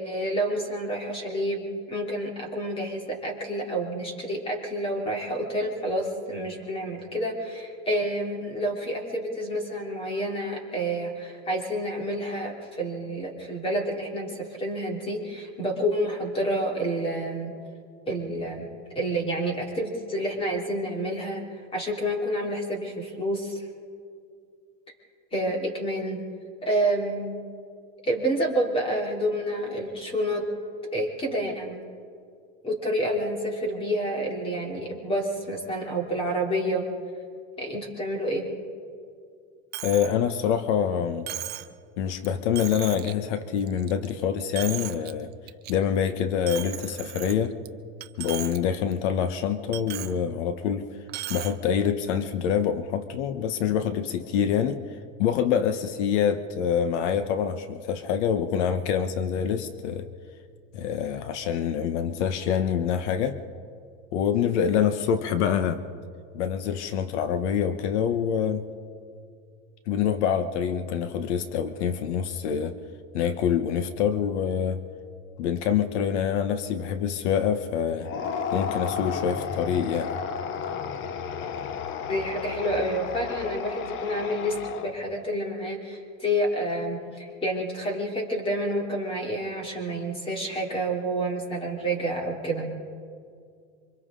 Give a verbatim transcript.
آه، لو مثلا رايحة شاليه ممكن أكون مجهزة أكل أو بنشتري أكل. لو رايحة أوتيل خلاص مش بنعمل كده. آم، لو في اكتيفيتيز مثلا معينة آه، عايزين نعملها في ال- في البلد اللي احنا مسافرينها دي، بكون محضرة ال ال ال يعني الاكتيفيتيز اللي احنا عايزين نعملها، عشان كمان أكون عاملة حسابي في الفلوس. آه، إيه كمان؟ آم، بنظبط بقى هدومنا، الشنط، آه، كده يعني. والطريقة اللي هنسافر بيها، اللي يعني باص مثلا أو بالعربية. آه، انتوا بتعملوا ايه؟ آه، انا الصراحه مش بهتم ان انا اجهز حاجتي من بدري خالص يعني. آه، دايما باجي كده ليله السفريه، بقوم داخل مطلع الشنطه وعلى طول بحط اي لبس عندي في الدولاب بقوم حاطه، بس مش باخد لبس كتير يعني. وباخد بقى الاساسيات آه، معايا طبعا عشان منساش حاجه، وبكون عامل كده مثلا زي ليست آه، عشان ما انساش يعني منها حاجه. وبنبدا اللي انا الصبح بقى بنزل الشنط العربيه وكده، بنروح بقى على الطريق، ممكن ناخد ريست أو اتنين في النص، آه، ناكل ونفطر وبنكمل طريقنا. يعني أنا نفسي بحب السواقة، فممكن أسوق شوية في الطريق يعني. دي حاجة حلوة أوي فعلا، إن الواحد يكون عامل ليست بالحاجات اللي معاه دي. آم، يعني بتخليه فاكر دايما هو كان معاه ايه، عشان ما ينساش حاجة وهو مثلا راجع أو كده.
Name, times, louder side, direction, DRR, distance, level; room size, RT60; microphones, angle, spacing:
voice 1, 0.0-17.5 18.1-18.7 18.9-23.7 25.3-26.2 26.6-27.3 28.0-30.5 30.9-31.8 32.6-36.8 37.6-38.5 82.1-92.7, right 1 dB, 15° left, 0 dB, 3.3 m, -29 dB
Coin (dropping), 39.7-40.1 40.5-40.6 41.3-41.7 42.2-42.3 42.6-43.1 43.6-44.1 44.4-45.1 45.5-45.7 46.5-47.7 48.0-48.6 48.9-49.0 49.7-50.1 51.1-51.5, right 14 dB, 30° right, 0.6 m, -36 dB
voice 2, 39.8-41.2 42.0-45.3 45.7-47.6 48.2-50.9 51.3-54.8 55.2-60.1 60.7-63.4 64.1-65.8 66.3-68.7 69.9-72.8 73.1-74.8 75.4-78.1 78.5-80.1, left 8 dB, 80° left, 10 dB, 1.1 m, -26 dB
sound 1, 78.0-85.2, left 6 dB, 35° left, 0.8 m, -33 dB
28.0 x 25.0 x 3.8 m, 2.3 s
supercardioid pair, 160°, 35 cm